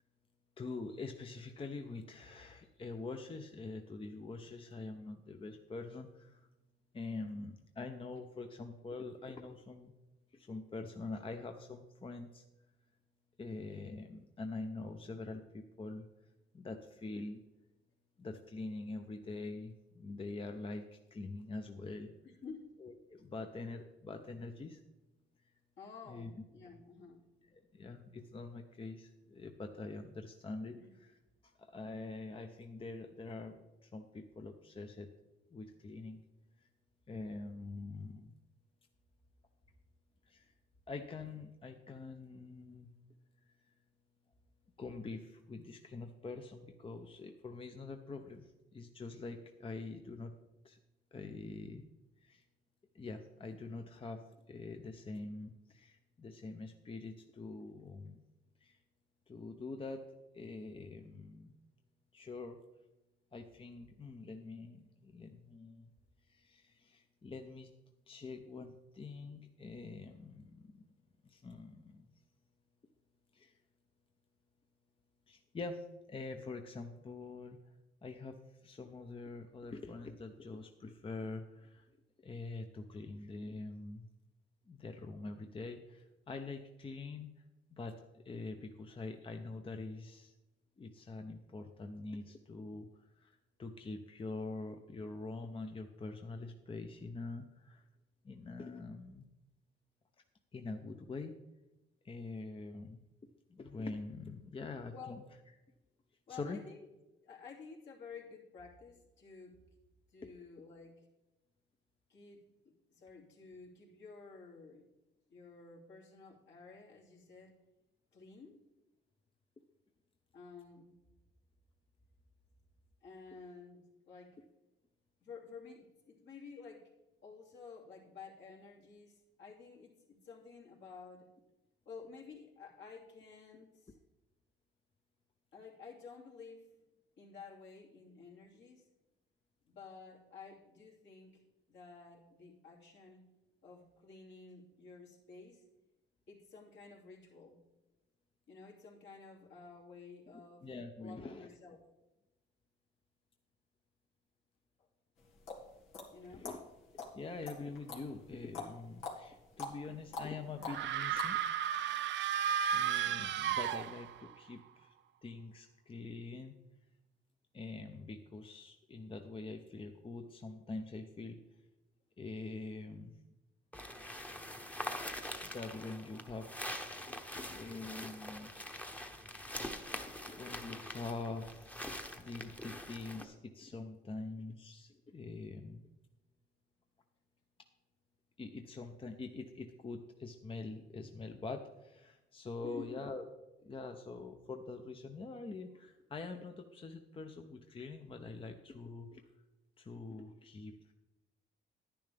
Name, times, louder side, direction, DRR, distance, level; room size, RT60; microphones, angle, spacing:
voice 1, 0.6-6.5 6.9-9.9 10.3-12.4 13.4-16.1 16.5-17.4 18.2-22.1 22.8-24.8 26.1-26.3 27.5-30.7 31.4-35.1 35.5-36.2 36.6-36.7 37.1-38.3 40.3-40.5 40.9-42.9 44.8-50.3 50.6-50.8 51.1-51.8 52.2-52.4 52.9-58.2 58.6-58.8 59.3-60.0 60.3-61.5 62.1-62.6 63.3-65.9 66.3-67.7 68.1-70.9 71.2-72.1 73.3-73.5 75.3-77.6 78.0-78.4 78.6-81.9 82.2-84.1 84.7-87.3 87.7-90.3 90.8-97.9 98.2-99.2 100.5-101.3 102.0-103.0 103.5-105.2 106.3-106.6 150.6-151.5 156.3-156.6 157.1-161.4 162.7-164.9 165.2-166.5 167.5-171.4 172.2-173.1 175.4-176.5 177.0-178.5 180.0-181.9 182.2-185.8 188.4-193.2 193.6-199.2 199.8-200.9, left 3 dB, 25° left, 6 dB, 0.8 m, -45 dB
voice 2, 22.2-22.7 25.8-27.3 30.7-30.9 104.9-105.2 106.3-106.9 107.1-109.6 110.1-111.1 112.1-114.9 115.3-117.6 118.1-118.6 120.3-121.0 123.0-124.4 125.2-126.9 127.2-131.3 131.8-134.0 135.5-136.7 137.2-138.9 139.6-141.4 141.7-143.3 143.6-145.6 146.3-147.6 148.5-150.7 151.0-151.8 154.8-154.9 156.1-156.5 192.6-193.1, left 5 dB, 65° left, -3 dB, 2.8 m, -52 dB
sound 1, 155.2-161.4, left 4 dB, 90° left, 2.1 m, -45 dB
sound 2, 160.7-164.3, right 9 dB, 65° right, 0.5 m, -34 dB
sound 3, 173.7-183.3, left 1 dB, 5° left, 1.0 m, -44 dB
10.5 x 10.5 x 3.5 m, 1.0 s
cardioid pair, 90°, 20 cm